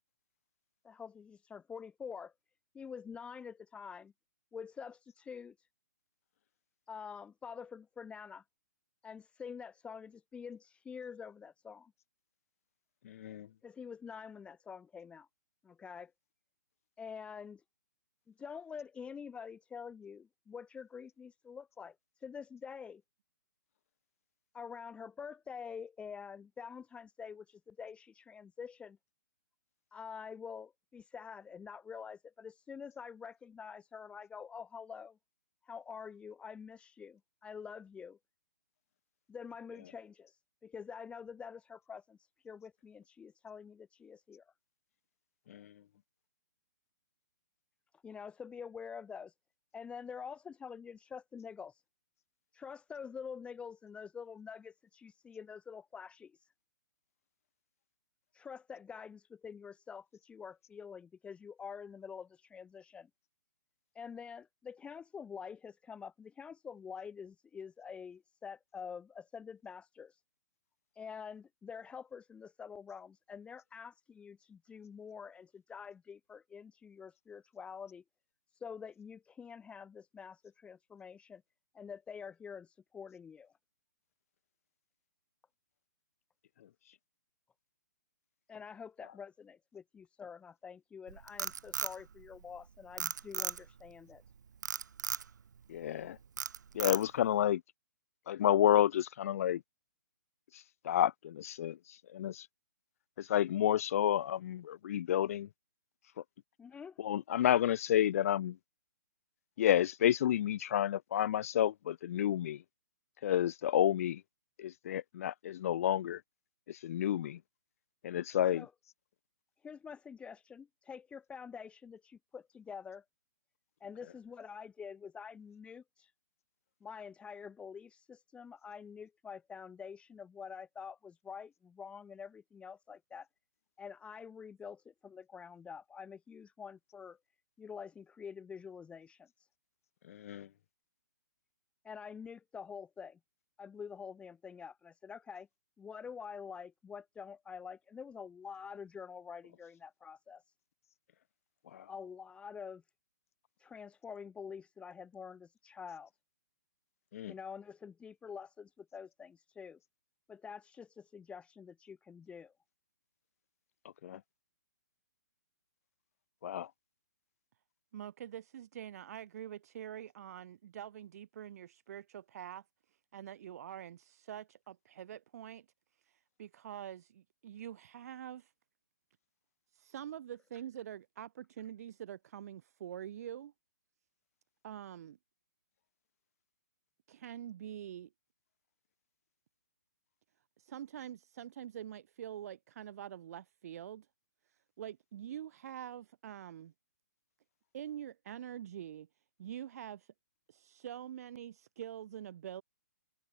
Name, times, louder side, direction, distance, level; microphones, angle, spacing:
voice 1, 0.8-2.3 2.7-4.1 4.5-5.7 6.9-8.4 9.0-11.9 13.6-15.3 15.6-16.1 17.0-17.6 18.4-23.0 24.5-29.0 29.9-35.2 35.6-38.2 39.3-44.4 48.0-49.3 49.7-51.8 52.5-56.5 58.3-63.1 63.9-70.2 70.9-78.0 78.6-81.4 81.7-83.5 88.5-94.2 106.6-107.0 118.5-118.7 119.6-123.0 123.8-126.1 126.8-133.3 133.8-137.2 137.6-139.5 141.8-143.2 143.6-145.5 145.8-150.4 151.9-152.8 153.6-156.1 157.2-159.8 160.3-162.5, left 6 dB, 10° left, 1.6 m, -47 dB
voice 2, 13.0-13.5 45.5-45.7 95.7-96.2 96.7-97.6 98.3-99.6 100.5-102.5 103.2-105.5 107.0-108.6 109.6-112.6 113.2-114.2 114.6-116.2 116.7-117.4 118.0-118.7 140.1-140.5 151.7-151.9 157.1-157.3 164.0-164.2 166.4-166.7, left 11 dB, 50° left, 0.5 m, -30 dB
Frog, 91.1-92.6 93.0-93.9 94.6-95.3 95.8-96.0 96.4-97.3, right 7 dB, 70° right, 1.7 m, -36 dB
voice 3, 167.9-172.6 173.1-175.7 176.4-178.5 179.7-183.5 184.6-185.2 187.1-188.1 190.6-194.1 194.8-196.7 197.7-199.1 199.4-200.1 200.5-202.6, right 10 dB, 55° right, 3.2 m, -45 dB
hypercardioid pair, 135°, 10 cm